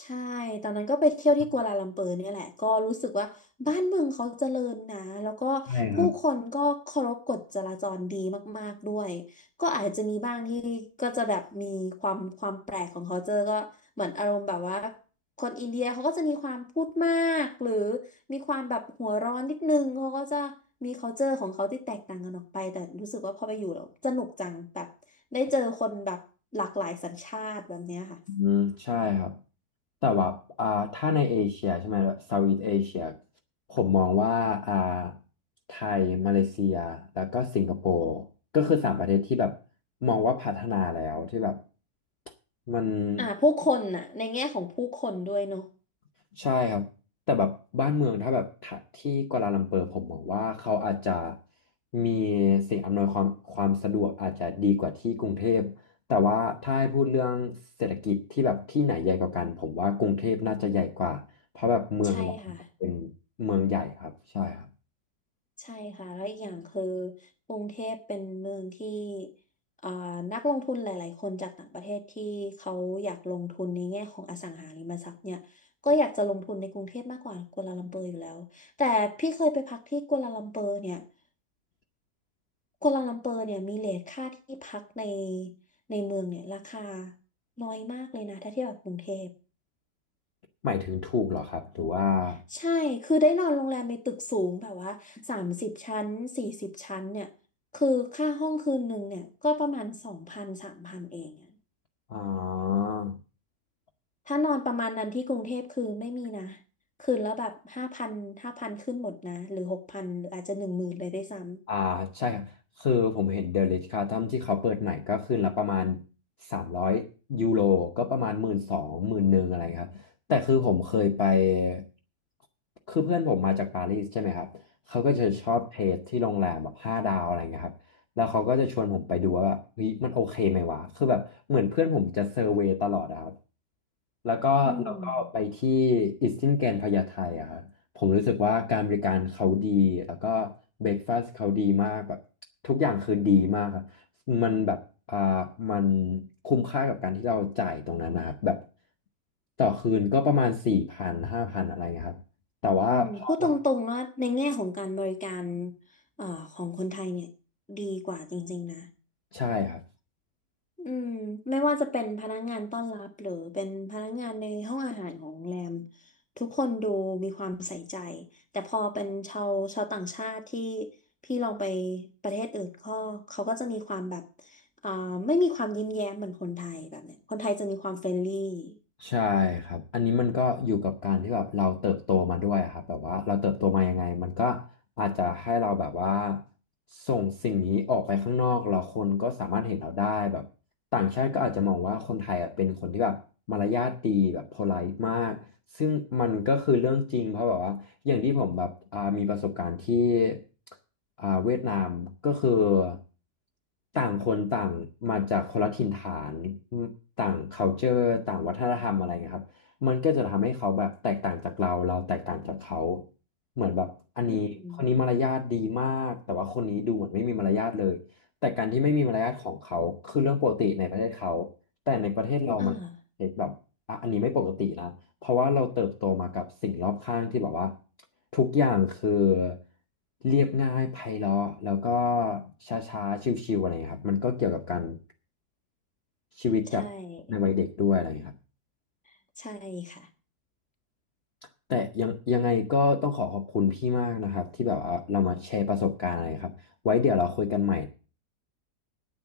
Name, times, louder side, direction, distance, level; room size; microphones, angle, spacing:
voice 1, 0.0-13.7 14.0-15.0 15.4-20.6 20.8-24.9 25.3-26.2 26.5-28.2 43.2-45.7 62.1-62.6 65.6-67.2 67.5-69.3 69.8-75.4 75.8-81.0 82.8-85.5 85.9-87.1 87.6-89.3 92.5-97.3 97.7-101.4 104.3-106.6 107.0-111.6 134.6-135.3 152.9-155.7 156.2-157.3 157.7-158.9 160.8-165.9 166.4-168.2 168.5-170.9 171.3-174.2 174.5-178.7 214.3-214.8 222.6-222.9 236.7-237.2 239.4-240.1, left 2 dB, 5° left, 1.3 m, -31 dB
voice 2, 5.7-6.1 28.3-29.4 30.0-33.2 33.7-35.2 35.7-38.3 38.5-39.6 40.0-41.6 42.7-43.3 46.4-46.9 47.3-51.4 51.9-55.7 56.1-61.2 61.5-62.3 62.8-63.1 63.4-64.7 90.6-92.4 102.1-103.2 111.7-112.5 112.8-116.0 116.4-120.0 120.3-121.9 122.9-124.5 124.9-127.7 128.2-133.4 134.2-137.7 137.9-140.5 140.8-142.2 142.6-144.8 145.1-148.6 149.6-152.2 152.6-153.5 159.3-159.8 179.0-184.7 185.0-186.4 186.9-190.5 190.9-193.2 193.5-195.4 195.7-200.4 201.2-203.0 203.9-206.9 207.2-209.5 209.8-213.0 213.6-218.0 218.4-221.5 221.9-222.8 223.2-223.5 223.9-224.9 225.2-227.8 228.3-229.6 230.2-235.0 236.4-236.9 237.3-238.3 241.7-246.5 246.8-247.9, left 6 dB, 45° left, 1.0 m, -26 dB
9.8 x 9.4 x 7.2 m
omnidirectional pair, 1.8 m